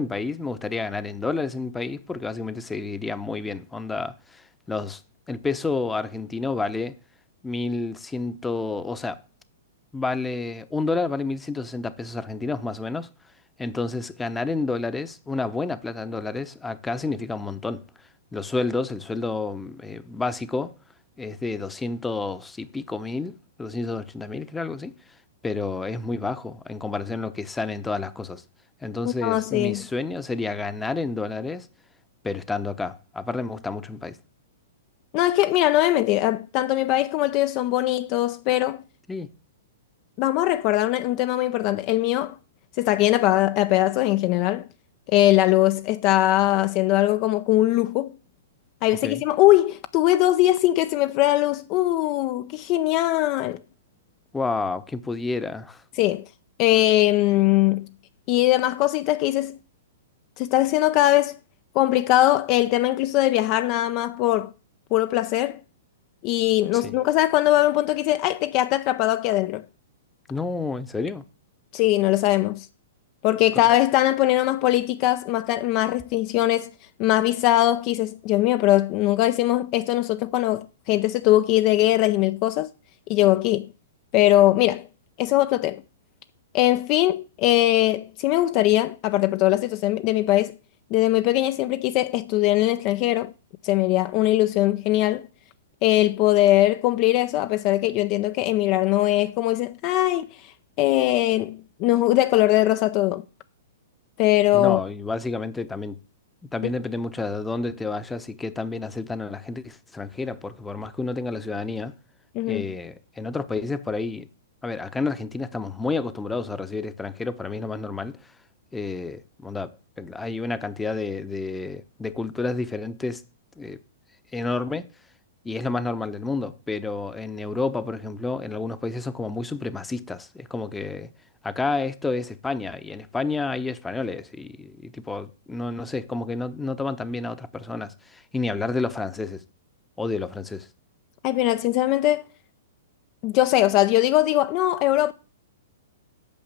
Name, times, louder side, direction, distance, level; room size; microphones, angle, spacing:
voice 1, 0.0-5.0 5.3-7.0 7.4-9.2 9.9-13.1 13.6-17.8 18.3-20.7 21.2-24.9 25.4-28.4 28.8-31.7 32.2-34.2 39.1-39.3 49.0-49.2 54.3-55.8 66.7-66.9 70.3-71.2 73.5-73.6 104.5-106.0 106.5-111.9 112.5-114.3 114.6-118.2 118.7-123.2 123.6-123.8 124.3-124.9 125.4-131.1 131.4-139.4 140.0-140.7, left 3 dB, 10° left, 0.8 m, -30 dB
voice 2, 29.0-29.8 35.1-38.8 40.2-42.4 42.8-44.7 45.1-48.2 48.8-53.6 56.0-56.3 56.6-57.9 58.3-59.6 60.4-61.4 61.7-64.5 64.9-65.6 66.2-69.6 71.7-72.7 73.2-76.7 77.0-82.7 83.1-83.7 84.1-84.9 85.2-85.8 86.5-90.5 90.9-93.3 93.6-95.3 95.8-103.2 104.2-104.8 112.3-112.6 141.2-142.2 143.2-145.1, left 15 dB, 35° left, 0.5 m, -21 dB
8.7 x 6.4 x 7.6 m
figure-of-eight pair, 110°, 0 cm